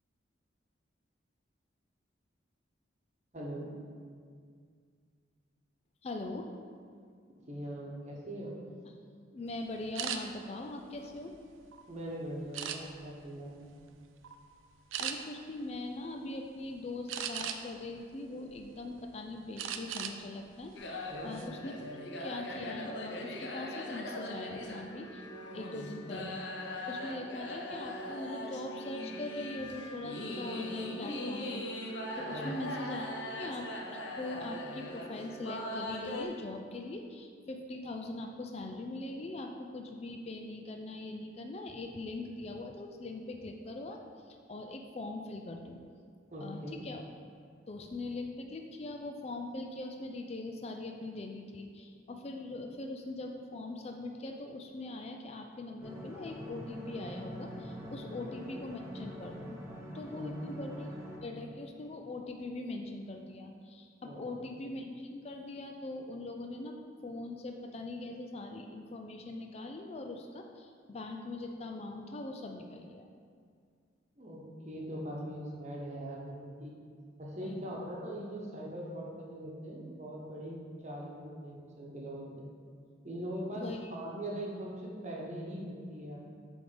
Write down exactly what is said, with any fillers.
Hello. Hello. जी हाँ, कैसी हैं आप? मैं बढ़िया हूँ, आप बताओ आप कैसे हो। मैं भी बढ़िया हूँ। और क्या चल रहा है? अरे कुछ नहीं, मैं ना अभी अपनी एक दोस्त से बात कर रही थी, वो एकदम पता नहीं बेवकूफ है मुझे लगता है। अ, उसने पता नहीं क्या किया। अ, उसके पास एक मैसेज आया था अभी एक दो दिन पहले। उसमें लिखा था कि आपको मतलब जॉब सर्च कर रही हो तो थोड़ा मतलब ऑनलाइन प्लेटफॉर्म पे। तो उसमें मैसेज आया था कि आपको आपकी प्रोफाइल सिलेक्ट करी गई है जॉब के लिए। फिफ्टी थाउजेंड आपको सैलरी मिलेगी, आपको कुछ भी पे नहीं करना है, ये नहीं करना है। एक लिंक दिया हुआ था, उस लिंक पे क्लिक करो आप और एक फॉर्म फिल कर दो। अ, ओके। ठीक है। तो उसने लिंक पे क्लिक किया, वो फॉर्म फिल किया, उसमें डिटेल सारी अपनी देनी थी। और फिर फिर उसने जब वो फॉर्म सबमिट किया तो उसमें आया कि आपके नंबर पे ना एक ओटीपी आया होगा, उस ओटीपी को मेंशन कर दो। तो वो हम्म। इतनी बड़ी स्टूपिड है कि उसने वो ओटीपी भी मेंशन कर दिया। अब ओ। ओटीपी मेंशन कर दिया तो उन लोगों ने ना फोन से पता नहीं कैसे सारी इंफॉर्मेशन निकाल ली और उसका बैंक में जितना अमाउंट था वो सब निकल गया। ओके, तो काफी सैड है यार, मतलब कि ऐसे ही क्या होता है ना, ये जो साइबर फ्रॉड करने वाले होते हैं बहुत बड़ी चालू होते हैं किस्म के लोग होते हैं। इन लोगों के पास वही। काफी ज्यादा इन्फॉर्मेशन पहले ही होती है यार।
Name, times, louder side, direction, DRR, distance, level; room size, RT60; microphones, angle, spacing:
voice 1, 3.3-3.7 7.5-8.5 11.9-13.7 21.1-21.3 25.7-25.9 32.3-32.5 46.3-46.8 58.1-58.2 60.1-60.3 64.0-64.3 74.2-76.7 77.2-82.5 83.0-86.3, equal, 35° right, -3 dB, 1.0 m, -41 dB
voice 2, 6.0-6.5 9.3-11.4 15.0-21.8 22.2-25.3 25.5-26.4 26.9-31.6 32.2-33.1 33.4-33.7 33.9-45.8 46.4-47.0 47.7-59.6 59.9-60.9 61.2-66.8 67.0-73.1 77.4-77.7 83.6-83.9, left 2 dB, 30° left, 3 dB, 0.3 m, -41 dB
sound 1, 9.9-10.2 10.8-11.8 12.5-13.1 13.7-13.9 14.2-14.4 14.9-15.1 17.1-17.8 18.3-19.0 19.6-20.2 20.5-20.7 21.1-21.5, right 9 dB, 85° right, 0.5 m, -38 dB
sound 2, 20.8-36.3, left 1 dB, 65° left, 0.8 m, -40 dB
sound 3, 55.8-61.2, equal, 15° right, 0.8 m, -44 dB
7.8 x 3.5 x 5.0 m, 2.1 s
head